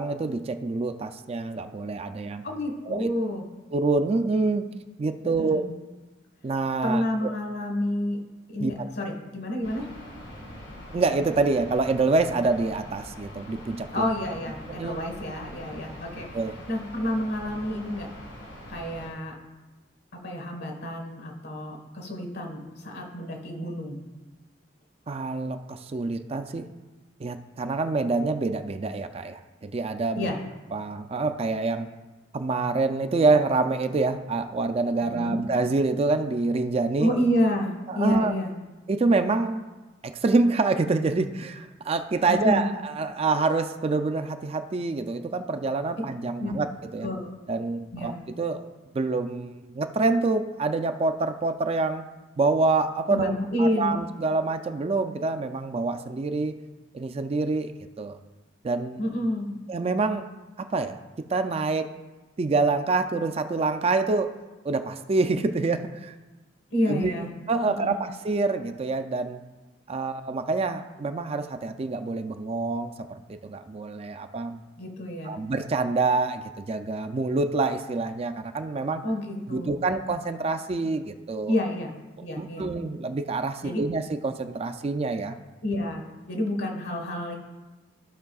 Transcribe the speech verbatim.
itu dicek dulu tasnya, nggak boleh ada yang Oh it gitu. turun mhm, gitu. Mhm. Nah Pernah terus mengalami ini Gimana? sorry gimana gimana? Enggak, itu tadi ya, kalau edelweiss ada di atas gitu, di Oh puncak-puncak. iya iya, Mhm. edelweiss ya, iya iya, oke. Betul. Nah, pernah mengalami ini nggak, kayak, apa ya, hambatan atau kesulitan saat mendaki gunung? Kalau kesulitan sih, ya karena kan medannya beda-beda ya, Kak, ya. Jadi ada Iya. beberapa heeh, kayak yang kemarin itu ya, yang rame itu ya, eee, warga negara Mhm. Brazil itu kan di Rinjani Oh iya, iya heeh, iya. itu memang ekstrim, Kak, gitu. Jadi, eee, kita aja, Mhm. eee eee, harus bener-bener hati-hati gitu, itu kan perjalanan Iya panjang iya, banget gitu ya, betul. dan Iya. waktu itu belum ngetren tuh adanya porter-porter yang bawa, apa namanya, Ngebantuin. makanan segala macem, belum, kita memang bawa sendiri, ini sendiri gitu. Dan, Mhm. ya memang, apa ya, kita naik tiga langkah, turun satu langkah itu udah pasti gitu ya. Iya Jadi iya, heeh, karena mhm. pasir gitu ya dan, eee, makanya memang harus hati-hati, nggak boleh bengong seperti itu, nggak boleh, apa, Gitu ya. mmm, bercanda gitu, jaga mulut lah istilahnya, karena kan memang Oh gitu. dibutuhkan konsentrasi gitu. Iya iya, iya iya. Mhm, lebih ke arah Jadi situnya sih konsentrasinya ya. Iya, jadi bukan hal-hal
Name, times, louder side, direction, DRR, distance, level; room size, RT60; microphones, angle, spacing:
voice 1, 0.0-2.4 2.9-3.1 3.7-4.7 5.0-5.7 6.4-7.3 8.6-8.9 10.9-14.1 14.7-15.0 16.3-16.5 25.1-26.7 27.2-30.3 30.7-31.9 32.3-37.1 37.9-38.3 38.9-39.6 40.0-46.7 46.9-47.1 47.5-48.6 48.9-52.0 52.4-53.3 53.6-56.6 56.9-57.7 58.0-58.2 58.6-59.0 59.7-60.3 60.6-61.0 61.3-61.9 62.4-64.3 64.6-66.1 66.9-69.4 69.9-74.6 75.2-79.0 79.5-81.5 82.4-85.4, right 3 dB, 30° right, 8 dB, 0.3 m, -26 dB
voice 2, 2.4-3.5 5.2-5.7 6.8-8.2 8.5-9.9 13.9-16.4 16.7-18.1 18.7-19.4 20.1-24.0 30.1-30.4 35.0-35.4 37.0-38.5 42.3-42.7 46.4-46.6 47.0-47.3 47.9-48.2 53.1-54.0 59.0-59.6 66.7-67.3 67.7-68.0 74.8-75.4 79.0-79.9 81.5-81.9 82.2-82.7 83.6-83.8 85.6-87.3, left 1 dB, 60° left, 2 dB, 1.4 m, -29 dB
sound 1, 9.6-19.1, equal, 80° left, 2.8 m, -43 dB
15.0 x 5.5 x 2.3 m, 1.2 s
head